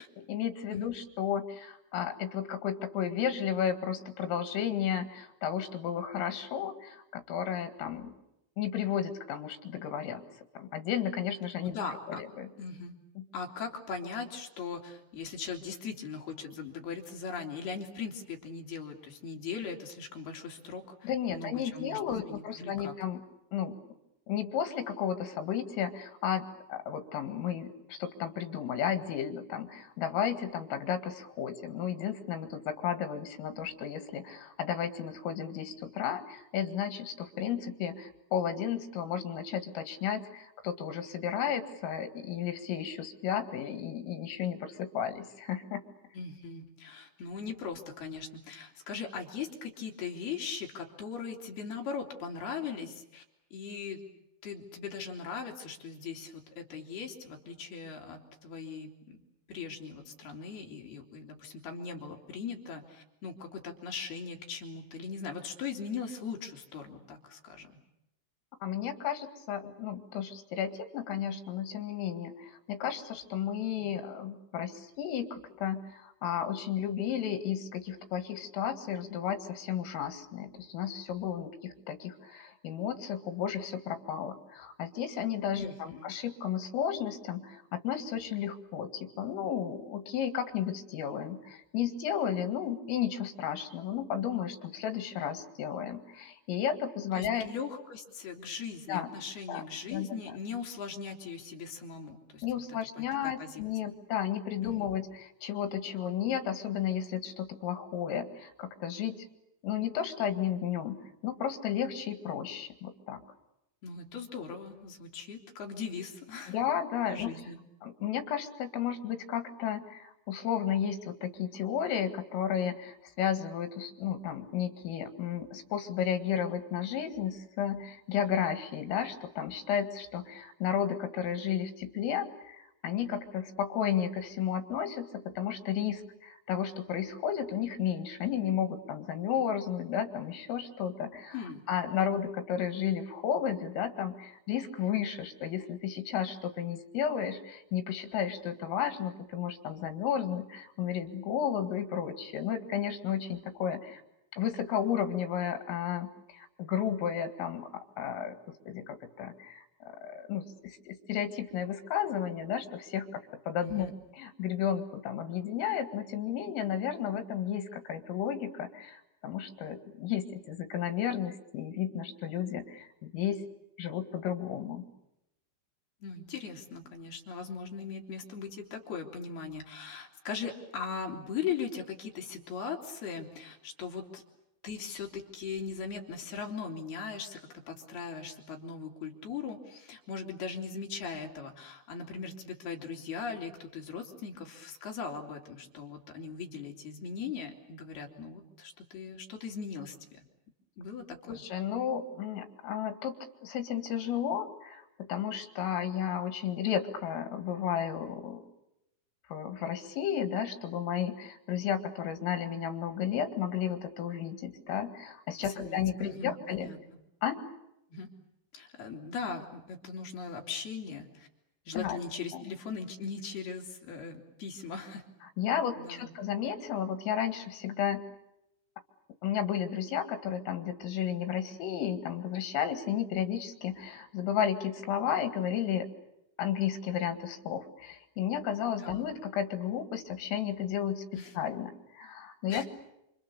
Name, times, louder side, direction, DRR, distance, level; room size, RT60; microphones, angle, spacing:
voice 1, 0.2-8.1 8.6-10.2 10.5-11.8 12.1-12.5 13.2-13.3 21.0-23.2 23.5-23.8 24.3-45.8 68.6-97.5 98.9-99.1 99.5-99.6 99.9-100.2 102.4-109.3 109.6-113.2 116.5-117.3 117.8-141.4 141.7-154.0 154.3-158.4 158.7-163.1 163.5-163.9 164.2-173.4 173.8-174.9 201.3-203.2 203.4-208.4 209.3-216.7 217.2-217.4 221.7-222.0 222.3-222.5 225.4-228.0 229.2-235.9 236.4-242.7, left 9 dB, 80° left, 9 dB, 4.5 m, -33 dB
voice 2, 11.6-12.2 12.6-12.9 13.3-22.9 46.1-53.2 53.5-54.0 54.4-59.2 59.5-67.8 85.5-86.1 97.1-102.4 103.0-103.6 104.6-104.9 113.8-116.5 117.1-117.6 141.3-141.6 163.6-163.9 176.0-184.2 184.6-200.2 200.8-201.4 215.4-216.8 217.9-218.1 218.5-221.3 221.7-225.0 225.8-226.1 238.8-239.1 241.1-241.3 242.5-242.7, left 6 dB, 55° left, 1 dB, 4.4 m, -39 dB
30.0 x 27.5 x 7.0 m, 0.85 s
omnidirectional pair, 5.9 m